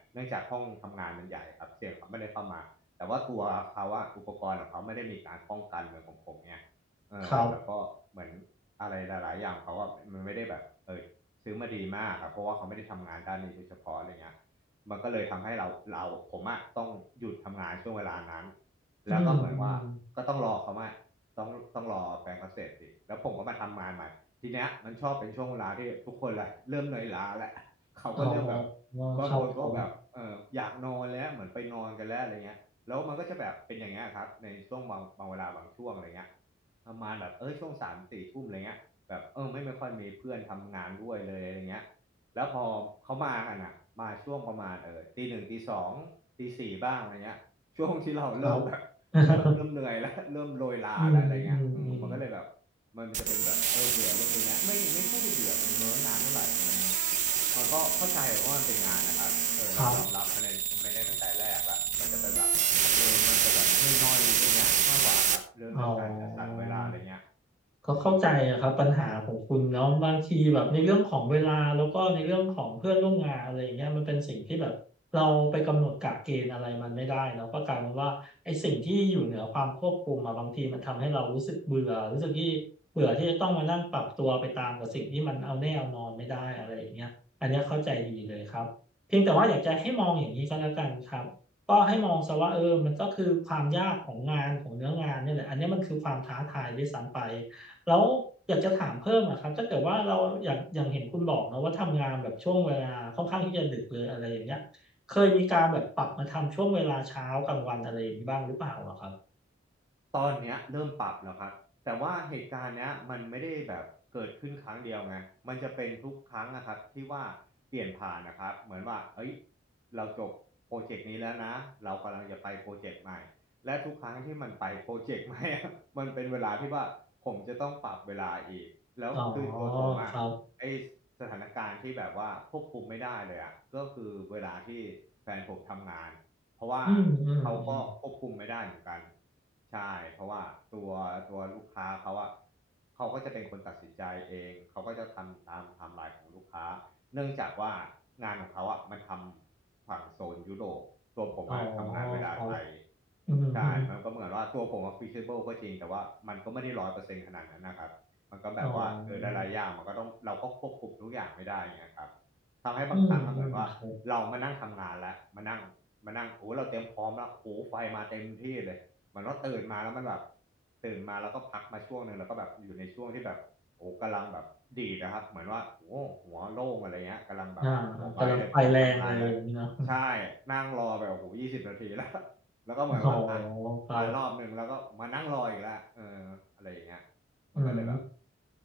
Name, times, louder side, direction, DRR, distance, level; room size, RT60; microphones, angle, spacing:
voice 1, 0.0-2.6 3.0-6.6 7.1-8.4 8.8-10.6 10.9-11.0 11.5-14.3 14.9-18.5 19.1-19.8 20.1-20.9 21.4-24.1 24.4-27.5 27.9-28.6 29.1-32.5 32.9-36.3 36.9-38.7 39.1-41.8 42.4-46.1 46.4-47.4 47.7-48.8 49.2-52.5 52.9-57.0 57.5-62.5 63.0-67.2 68.0-68.2 110.1-111.5 111.9-113.9 114.1-117.3 117.7-119.4 119.9-120.3 120.7-123.3 123.6-126.9 127.2-128.7 129.0-130.1 130.6-130.9 131.2-135.0 135.3-136.2 136.6-137.0 137.4-139.1 139.7-142.3 143.0-146.8 147.1-147.9 148.2-149.4 149.9-150.8 151.2-152.8 153.5-157.9 158.3-162.1 162.6-163.7 164.0-165.7 166.0-168.8 169.1-170.2 170.8-173.4 173.8-174.4 174.7-177.7 178.0-179.3 179.8-182.2 182.7-183.4 183.9-187.0 187.6-188.0, right 1 dB, 20° right, 2 dB, 1.7 m, -38 dB
voice 2, 7.2-7.5 19.1-20.0 28.2-28.6 28.9-29.8 48.4-48.6 49.1-49.6 51.0-52.2 59.7-60.0 65.7-66.9 67.8-74.7 75.1-82.6 82.9-87.1 87.4-88.7 89.1-91.3 91.7-98.2 98.5-104.6 105.1-109.1 129.1-130.3 136.8-137.8 151.5-152.5 153.3-153.9 158.6-159.4 162.9-163.9 177.6-179.9 182.9-184.1 187.5-188.0, equal, 5° right, -1 dB, 5.1 m, -29 dB
sound 1, 53.1-65.4, right 9 dB, 45° right, 1.2 m, -27 dB
12.0 x 10.5 x 4.1 m, 0.39 s
head